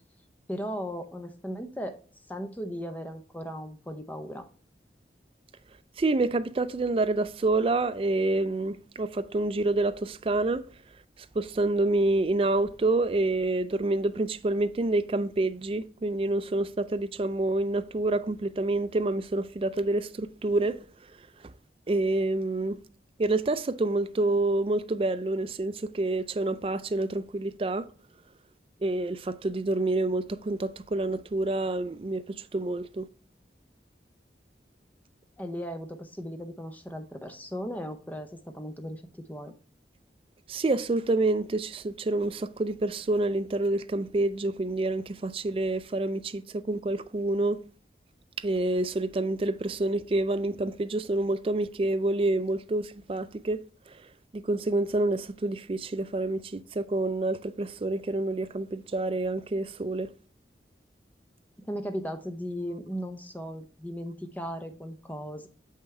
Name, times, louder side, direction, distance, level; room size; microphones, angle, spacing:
voice 1, 0.5-2.0 2.3-4.5 35.4-39.5 61.6-65.5, equal, 10° left, 0.6 m, -37 dB
voice 2, 6.0-10.7 11.4-20.8 21.9-22.8 23.2-27.9 28.8-33.0 40.5-47.6 48.4-54.0 54.3-60.1, right 2 dB, 30° right, 0.4 m, -28 dB
7.1 x 5.6 x 3.2 m
head